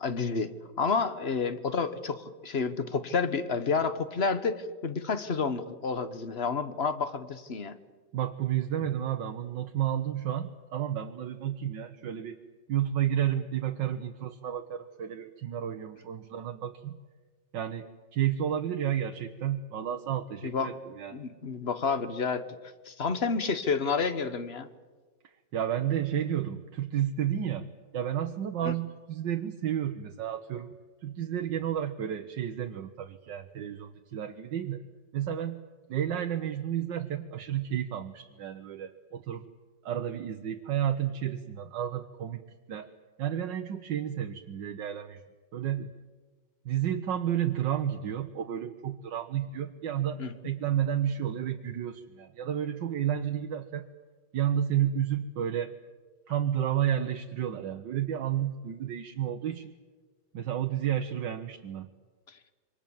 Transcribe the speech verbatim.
A, dizi. Ama e, o da çok şey bir popüler bir bir ara popülerdi ve birkaç sezonluk o da dizi mesela ona ona bakabilirsin yani. Bak bunu izlemedim abi ama notumu aldım şu an. Tamam ben buna bir bakayım ya. Şöyle bir YouTube'a girerim bir bakarım introsuna bakarım. Şöyle bir kimler oynuyormuş oyuncularına bir bakayım. Yani keyifli olabilir ya gerçekten. Vallahi sağ ol Bir teşekkür bak ettim yani. bir bak abi rica ettim. Tam sen bir şey söyledin araya girdim ya. Ya ben de şey diyordum. Türk dizisi dedin ya. Ya ben aslında Hı. bazı Türk dizilerini seviyorum. Mesela atıyorum. Türk dizileri genel olarak böyle şey izlemiyorum tabii ki yani televizyondakiler gibi değil de. Mesela ben Leyla ile Mecnun'u izlerken aşırı keyif almıştım yani böyle oturup arada bir izleyip hayatın içerisinden arada bir komiklikler. Yani ben en çok şeyini sevmiştim Leyla ile Mecnun. Böyle dizi tam böyle dram gidiyor. O bölüm çok dramlı gidiyor. Bir anda Hı. beklenmeden bir şey oluyor ve gülüyorsun yani. Ya da böyle çok eğlenceli giderken bir anda seni üzüp böyle tam drama yerleştiriyorlar yani. Böyle bir anlık duygu değişimi olduğu için mesela o diziyi aşırı beğenmiştim ben.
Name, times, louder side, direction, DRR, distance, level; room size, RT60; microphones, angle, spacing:
voice 1, 0.0-0.5 0.8-7.7 20.4-20.7 21.1-22.4 22.8-24.7 28.6-28.7 50.2-50.3, left 5 dB, 40° left, 11 dB, 1.4 m, -30 dB
voice 2, 8.1-12.4 12.7-17.0 17.5-21.2 25.2-27.7 27.9-30.8 31.0-34.8 35.1-35.6 35.9-39.4 39.8-42.9 43.2-45.2 45.5-45.9 46.6-53.9 54.3-55.7 56.3-59.7 60.3-61.9, right 10 dB, 85° right, 5 dB, 1.7 m, -31 dB
27.0 x 24.5 x 7.2 m, 1.4 s
omnidirectional pair, 1.9 m